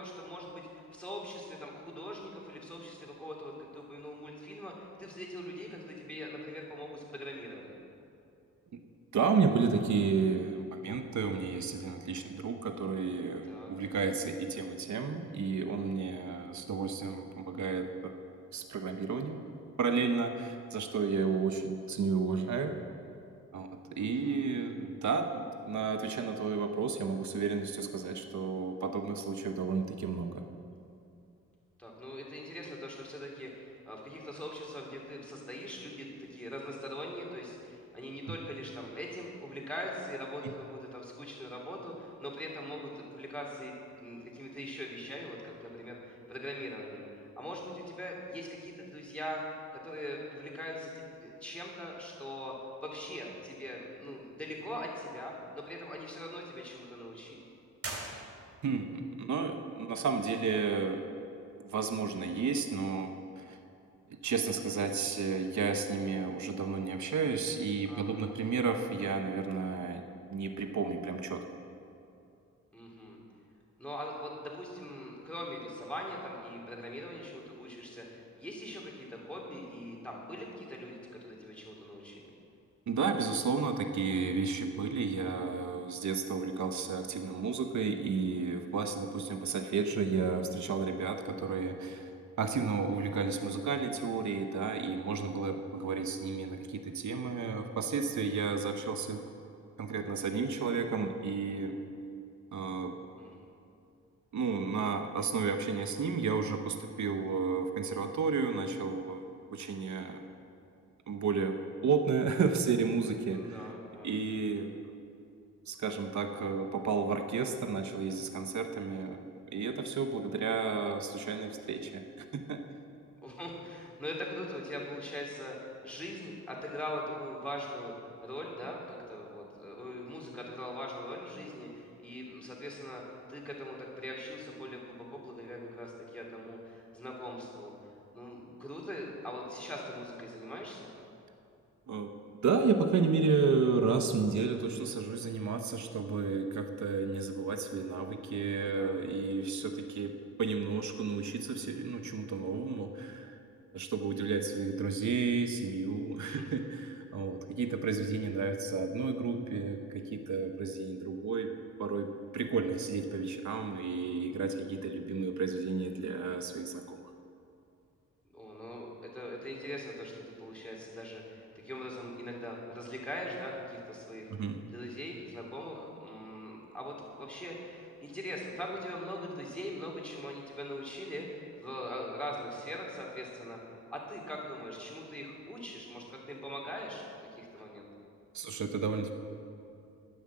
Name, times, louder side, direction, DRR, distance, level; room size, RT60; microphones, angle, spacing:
voice 1, 0.0-7.8 13.5-13.7 24.0-24.5 31.8-49.4 49.7-57.4 67.9-68.3 72.7-73.2 73.8-82.3 103.2-103.3 113.3-114.1 123.2-137.7 138.1-140.9 148.5-149.0 156.2-156.4 168.3-183.6 183.9-187.1 187.3-187.9, equal, 5° left, -3 dB, 3.1 m, -42 dB
voice 2, 9.1-18.1 18.5-19.5 19.8-22.8 23.5-30.4 38.3-38.4 58.6-61.0 61.6-63.6 64.2-71.5 82.9-92.1 92.4-99.2 99.8-101.8 102.5-103.0 104.3-109.2 109.5-110.2 111.1-113.7 114.0-114.9 115.7-119.2 119.5-122.6 141.9-142.1 142.4-153.4 153.7-161.5 161.8-167.0 174.3-174.6 188.3-189.1, right 5 dB, 65° right, 7 dB, 0.9 m, -32 dB
sound 1, 57.8-58.8, right 2 dB, 45° right, 2.7 m, -41 dB
12.0 x 9.6 x 7.6 m, 2.6 s
wide cardioid pair, 95°, 32 cm